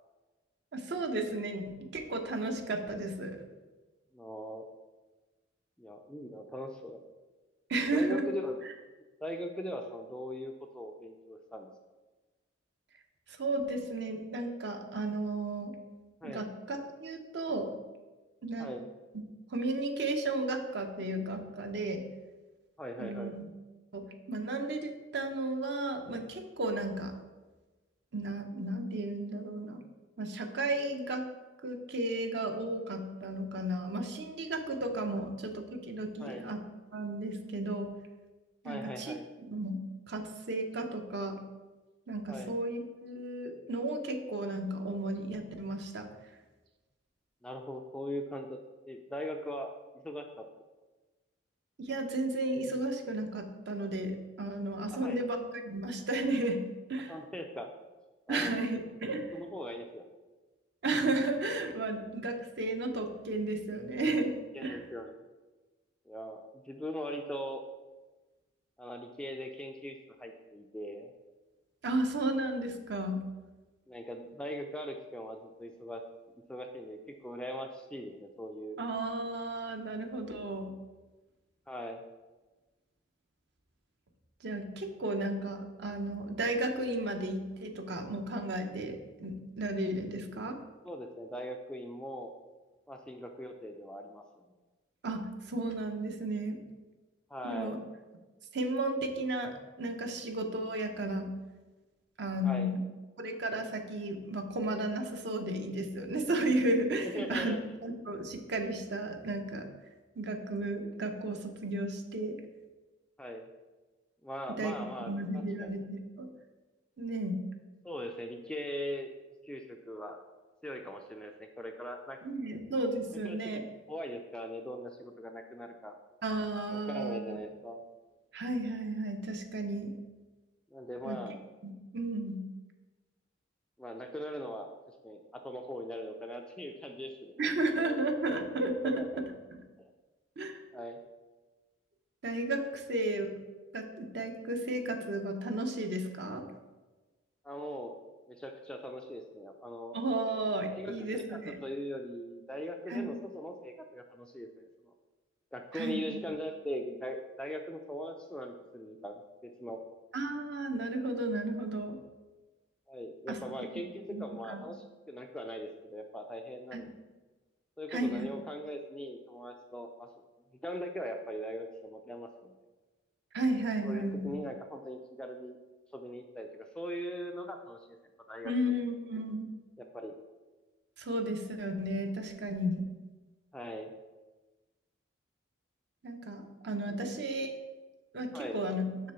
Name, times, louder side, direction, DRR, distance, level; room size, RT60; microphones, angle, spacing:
voice 1, 0.7-3.5 7.7-8.2 13.3-15.7 16.2-17.8 18.4-18.7 19.5-22.0 23.0-23.4 23.9-27.1 28.1-29.9 30.2-31.2 31.6-36.6 36.9-37.9 38.6-39.1 39.5-39.8 40.1-41.4 42.1-46.1 51.8-56.6 56.9-57.1 58.3-59.3 60.8-64.3 64.6-64.8 71.8-73.2 78.8-80.7 84.4-90.6 95.0-96.6 97.4-97.8 98.5-101.3 102.2-102.8 103.2-107.5 107.8-109.7 110.2-112.4 114.5-116.3 117.0-117.5 122.2-123.6 126.2-127.4 128.3-129.9 131.0-131.2 131.6-132.4 137.4-139.2 139.5-139.6 140.4-140.6 142.2-143.3 143.7-146.5 149.9-151.5 152.9-153.1 155.7-156.2 160.1-162.0 163.3-163.4 164.1-164.7 166.7-166.8 167.9-168.3 173.3-174.4 178.4-179.5 181.0-182.9 186.0-187.5 188.1-188.9, right 2 dB, 55° right, 5 dB, 0.7 m, -34 dB
voice 2, 4.1-4.6 5.8-7.0 7.9-8.6 9.2-11.7 16.2-16.5 18.6-18.9 22.8-23.4 36.2-36.5 38.6-39.3 42.3-42.5 47.4-48.6 48.9-49.7 50.0-50.5 54.9-55.2 57.1-57.7 58.3-58.5 59.3-60.1 64.5-65.1 66.1-67.6 68.8-71.1 73.9-76.0 76.5-78.8 81.7-82.0 90.8-92.3 92.9-94.2 97.3-97.8 102.4-102.7 107.1-107.6 113.2-113.5 114.2-115.8 117.8-119.1 119.4-120.2 120.6-122.2 123.2-123.6 123.9-126.0 126.7-127.8 130.7-131.4 133.8-134.7 135.0-137.5 137.8-138.0 138.8-139.2 139.8-139.9 140.7-141.0 147.4-147.9 148.3-150.0 150.7-154.5 155.5-159.8 162.9-166.9 167.8-170.1 170.6-172.5 173.8-175.6 175.9-177.8 178.3-178.5 179.8-180.1 183.5-183.9 186.9-187.1 188.3-188.6, equal, 5° left, 3 dB, 0.3 m, -40 dB
6.6 x 3.4 x 5.5 m, 1.2 s
head